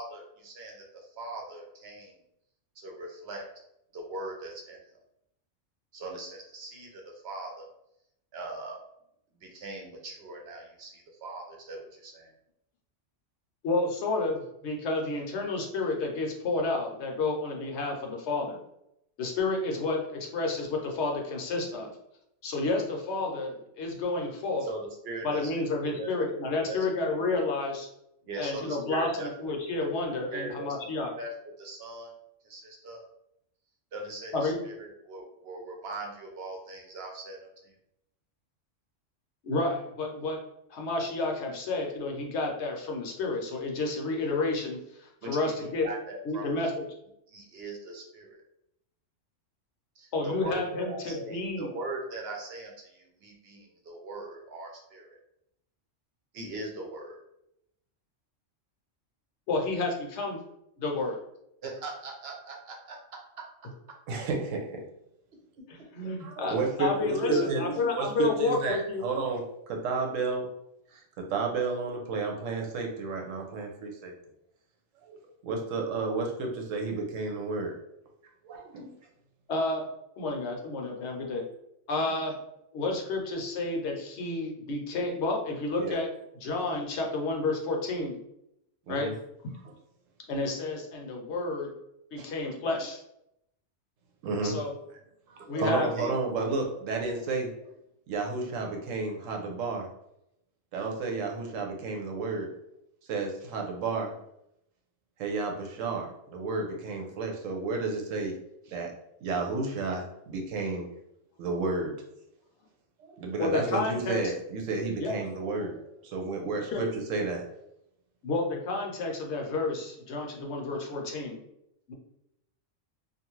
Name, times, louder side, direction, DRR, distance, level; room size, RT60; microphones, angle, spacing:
voice 1, 0.0-2.2 2.8-3.5 3.9-4.8 5.9-7.7 8.3-8.8 9.4-12.3 24.6-27.2 28.2-29.5 29.8-29.9 30.3-30.9 31.1-32.1 32.4-33.0 33.9-37.7 45.2-46.5 47.3-48.4 50.0-55.2 56.3-57.2 61.6-63.0 65.6-65.7 67.2-67.9 95.5-96.5, right 2 dB, 60° right, 0 dB, 0.8 m, -40 dB
voice 2, 13.6-18.6 19.2-21.9 22.4-24.7 25.2-27.9 28.4-31.1 34.3-34.6 39.4-40.4 40.7-45.9 46.3-46.9 50.1-51.7 59.5-60.4 60.8-61.2 65.7-69.0 79.5-79.9 80.2-81.4 81.9-82.4 82.7-86.1 86.4-88.1 88.9-89.1 90.3-91.7 92.1-93.0 94.4-94.7 95.5-95.9 113.4-114.2 115.0-115.1 116.7-116.8 118.2-121.4 121.9-122.0, left 3 dB, 65° left, 1 dB, 0.8 m, -30 dB
voice 3, 64.1-64.9 66.2-67.6 68.0-70.5 70.9-74.1 75.0-77.8 78.4-78.9 85.8-86.0 88.9-89.1 89.6-89.7 92.2-92.3 94.2-94.6 95.3-97.5 98.1-99.9 100.7-102.5 103.0-104.1 105.2-108.4 108.7-108.9 109.2-110.9 111.4-112.0 113.1-117.5, right 3 dB, 85° right, 2 dB, 1.0 m, -32 dB
2.5 x 2.4 x 3.0 m, 0.80 s
omnidirectional pair, 1.3 m